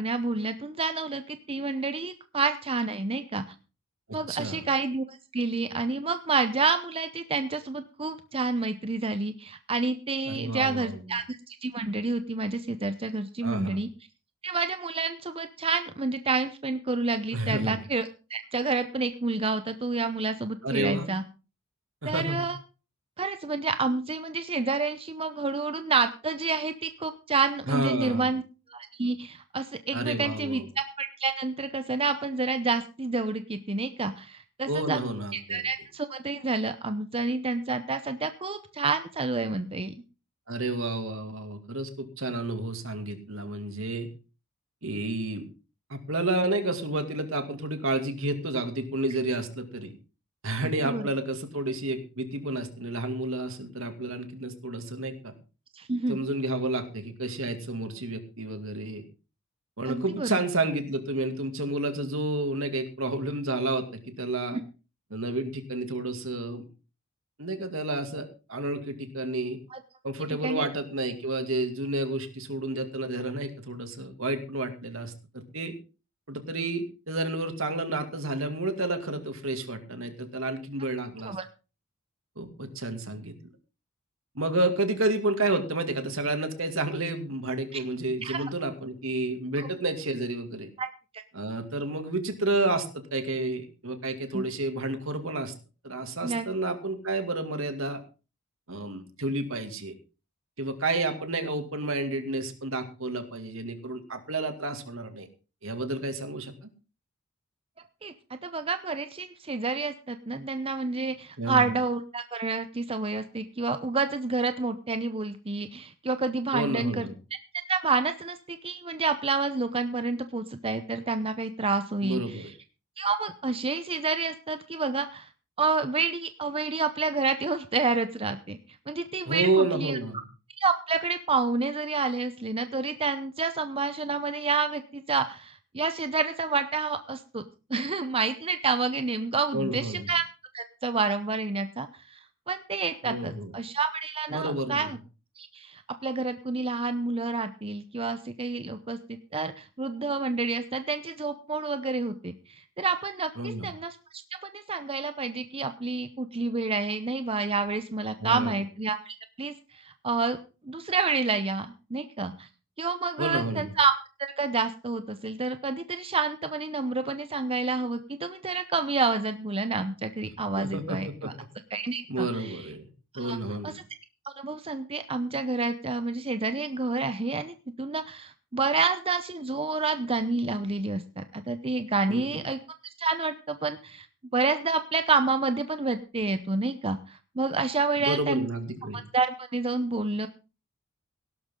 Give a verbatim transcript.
त्या बोलण्यातून जाणवलं, की ती मंडळी फार छान आहे, नाही का. मग अच्छा. असे काही दिवस गेले आणि मग माझ्या मुलाची त्यांच्यासोबत खूप छान मैत्री झाली आणि अरे ते वाह, ज्या घर वाह, त्या वाह! घरची जी मंडळी होती, माझ्या शेजारच्या घरची हां, हां. मंडळी, ते माझ्या मुलांसोबत छान म्हणजे टाईम स्पेंड करू लागली. त्याला खेळ त्यांच्या घरात पण एक मुलगा होता, तो या मुलासोबत अरे वाह! खेळायचा. तर अ, खरंच म्हणजे आमचे म्हणजे शेजाऱ्यांशी मग हळू-हळू नातं जे आहे ते खूप छान म्हणजे निर्माण हां. झालं आणि असं अरे वाह, एकमेकांचे वाह, विचार वाह! पटल्यानंतर कसं ना आपण जरा जास्ती जवळीक येते नाही का? हो तसंच ना, हो आमच्या ना. अगदी, अगदी. शेजाऱ्यांसोबतही झालं. आमचं आणि त्यांचं आता सध्या खूप छान चालू आहे म्हणता येईल. अरे वाह, वाह, वाह, वाह! खरंच खूप छान अनुभव सांगितला. म्हणजे की आपल्याला नाही का सुरुवातीला तर आपण थोडी काळजी घेतोच अगदी कोणी जरी असलं तरी. आणि अगदी आपल्याला बरोबर. कसं थोडीशी एक भीती पण असते आणि लहान मुलं असेल तर आपल्याला आणखीनच थोडंसं नाही का समजून घ्यावं लागतं, की कशी आहे समोरची व्यक्ती वगैरे. पण अगदी खूप छान बरोबर. सांगितलं तुम्ही आणि तुमच्या मुलाचा जो नाही का एक प्रॉब्लेम झाला होता, की त्याला हं. नवीन ठिकाणी थोडंसं नाही का त्याला असं अनोळखी ठिकाणी अनोळखी कम्फर्टेबल ठिकाणी वाटत नाही किंवा जे जुन्या गोष्टी सोडून देताना त्याला नाही का थोडंसं वाईट पण वाटलेलं असतं. तर ते कुठेतरी शेजाऱ्यांबरोबर चांगलं नातं झाल्यामुळे त्याला खरं तर फ्रेश वाटतं. नाहीतर त्याला आणखीन वेळ अगदी लागला बरोबर. असता. खूपच छान सांगितलं. मग अ, कधी-कधी पण काय होतं माहिती आहे का, आता सगळ्यांनाच काही चांगले भाडेकरू म्हणजे जे म्हणतो ना आपण, की हो, भेटत नाहीत शेजारी वगैरे. नाही भेटत. अ, तर मग विचित्र असतात काही-काही किंवा काही-काही हं. थोडेसे भांडखोर पण असतात. तर असं असताना नक्की. आपण काय बरं मर्यादा अं, ठेवली पाहिजे किंवा काय आपण नाही का ओपन माइंडेडनेस पण दाखवला पाहिजे, जेणेकरून आपल्याला त्रास होणार नाही. याबद्दल काही सांगू शकाल? नक्कीच. आता बघा बरेचसे शेजारी असतात ना, त्यांना म्हणजे हां. आरडा-ओरडा करायची सवय असते किंवा उगाचच घरात मोठ्याने बोलतील किंवा कधी हो ना, भांडण हो ना. करतील आणि त्यांना भानच नसते, की म्हणजे आपला आवाज लोकांपर्यंत पोहोचत आहे, तर त्यांना काही त्रास होईल बरोबर आहे. किंवा मग असेही शेजारी असतात, की बघा अ, वेडी अवेडी आपल्या घरात येऊन तयारच राहते. म्हणजे ती वेळ हो ना, कुठली हो ना. असो, की आपल्याकडे पाहुणे जरी आले असले ना, तरी त्यांच्या संभाषणामध्ये या व्यक्तीचा, या शेजाऱ्याचा वाटा हा असतोच. माहीत नाही त्यामागे नेमका हो ना, हो उद्देश ना. काय असतो त्यांचा वारंवार येण्याचा, पण ते हो, येतातच. हो. अशा वेळेला ना बरोबर काय ना. होतं, की आपल्या घरात कुणी लहान मुलं राहतील किंवा असे काही लोकं असतील, तर वृद्ध मंडळी असतात, त्यांची झोपमोड वगैरे होते. तर आपण हो नक्कीच ना. त्यांना स्पष्टपणे सांगायला पाहिजे, की आपली कुठली वेळ आहे. "नाही बा, यावेळेस मला काम आहे, हां. तर यावेळेला प्लीज दुसऱ्या वेळेला या." नाही का? किंवा मग हो ना, अ, हो ना. त्यांचा आवाज जर का जास्त होत असेल, तर कधीतरी शांतपणे, नम्रपणे सांगायला हवं, की "तुम्ही जरा कमी आवाजात बोला ना, आमच्या घरी आवाज येतो आहे." किंवा असं काही नाही का? बरोबर आहे. हो हां, ना, हो ना. असंच एक अनुभव सांगते. आमच्या घराच्या म्हणजे शेजारी एक घर आहे आणि तिथून ना बऱ्याचदा अशी जोरात गाणी लावलेली असतात. आता ते गाणी हं. ऐकून तर छान वाटतं, पण बऱ्याचदा आपल्या कामामध्ये पण व्यत्यय येतो, नाही का? मग अशा वेळेला बरोबर आहे त्यांचं ना. अगदी खरं आहे. समजदारपणे जाऊन बोलणं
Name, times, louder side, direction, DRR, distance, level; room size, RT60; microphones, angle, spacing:
voice 1, 0.0-3.4 4.1-13.9 14.4-21.2 22.0-22.6 23.2-28.4 28.7-30.6 31.0-35.1 35.3-39.9 50.6-51.1 55.7-56.2 59.9-60.4 64.5-64.6 69.7-69.8 70.3-70.6 81.2-81.5 87.7-87.8 88.2-88.5 90.8-90.9 91.1-91.2 94.3-94.4 96.2-96.5 108.0-108.1 108.4-117.1 117.7-122.4 123.0-125.3 125.6-128.6 128.9-130.0 130.6-137.4 137.7-140.2 140.5-142.2 142.5-145.0 145.4-160.4 160.7-162.5 162.8-163.9 164.4-171.3 171.7-172.6 173.1-173.4 173.6-173.7 174.2-182.6 183.0-184.1 184.3-188.5 188.9-190.3, right 4 dB, 25° right, 10 dB, 0.8 m, -29 dB
voice 2, 4.1-4.6 10.3-11.0 13.4-13.8 17.3-17.8 20.6-21.1 22.0-22.5 27.7-28.3 29.9-30.7 34.7-35.6 40.5-44.1 44.8-45.5 45.9-49.9 50.4-55.3 56.1-59.0 59.8-64.6 65.1-66.6 67.4-69.6 70.0-75.7 76.3-81.4 82.4-83.3 84.3-90.7 91.3-95.5 95.8-98.0 98.7-99.9 100.6-105.3 105.6-106.5 111.4-111.7 116.5-117.1 122.0-122.5 129.3-130.2 139.5-140.1 143.0-143.5 144.3-144.9 153.4-153.7 158.2-158.6 163.2-163.7 170.6-171.3 172.1-172.9 173.1-173.8 182.1-182.4 188.0-189.0, right 2 dB, 70° right, 7 dB, 2.5 m, -30 dB
17.0 x 12.0 x 3.8 m, 0.33 s
head